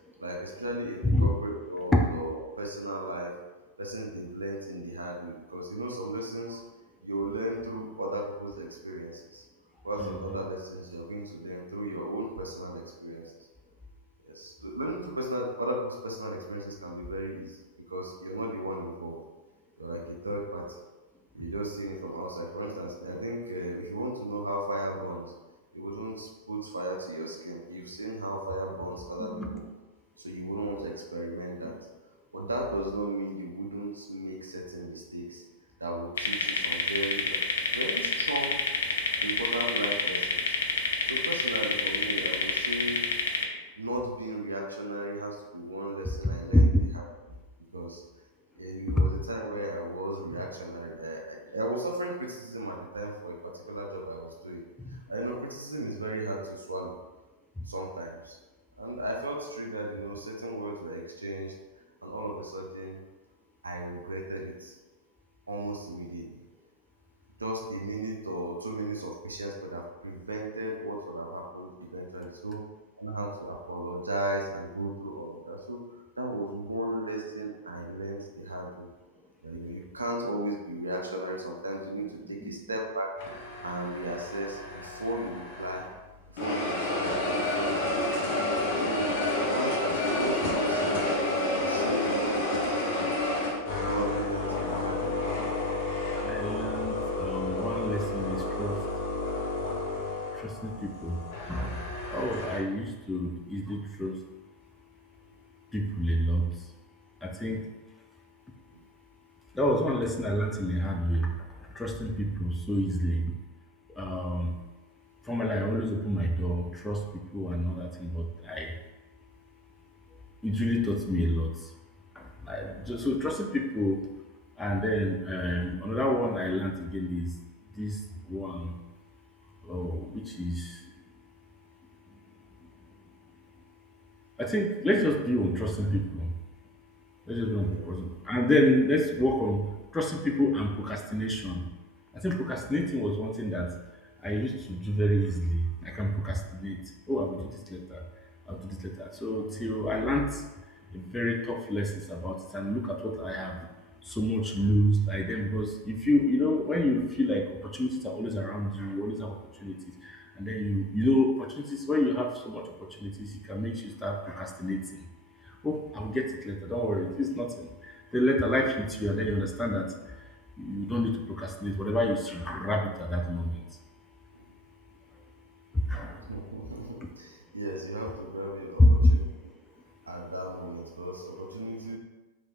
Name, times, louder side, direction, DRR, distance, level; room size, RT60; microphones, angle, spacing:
voice 1, 0.2-3.4 3.8-6.6 7.0-9.4 9.8-13.3 14.2-17.6 17.9-19.2 19.8-20.8 21.3-25.3 25.7-29.6 30.2-31.8 32.3-35.4 35.8-37.4 37.7-38.7 39.2-40.6 41.0-43.1 43.8-46.7 46.9-47.1 47.7-48.0 48.6-54.6 54.9-56.9 57.6-58.4 58.8-61.5 62.0-63.0 63.6-64.8 65.5-66.4 67.4-72.6 73.0-78.9 79.4-83.1 83.6-85.9 86.3-88.0 88.7-89.2 89.4-93.1 93.9-95.3 108.7-108.8 137.6-137.8 174.3-174.4 176.3-179.2 180.1-182.0, right 1 dB, 80° right, 2 dB, 0.6 m, -35 dB
voice 2, 29.2-29.7 46.5-46.7 82.4-82.5 96.1-98.8 100.4-101.2 101.5-101.7 102.1-104.2 105.7-106.5 107.2-107.6 109.6-111.3 111.8-113.2 114.0-114.5 115.3-117.0 117.3-118.7 120.4-121.5 122.5-124.0 124.6-127.3 127.8-127.9 128.3-128.7 129.7-130.6 134.4-136.3 137.3-139.6 139.9-141.6 142.2-143.7 144.2-146.8 147.1-148.0 148.5-148.6 149.2-150.3 150.9-153.6 154.2-157.5 157.7-159.4 159.6-159.7 160.4-162.6 163.0-164.8 165.6-167.5 168.1-169.9 170.6-173.5 175.9-176.1 178.8-179.1, left 1 dB, 5° left, 0 dB, 0.6 m, -28 dB
sound 1, 36.2-43.4, left 4 dB, 65° left, 0.5 m, -28 dB
czysty mlynek, 83.2-86.0 86.4-102.6, left 2 dB, 50° left, 1.0 m, -30 dB
3.3 x 3.3 x 3.8 m, 1.1 s
figure-of-eight pair, 90°, 0 cm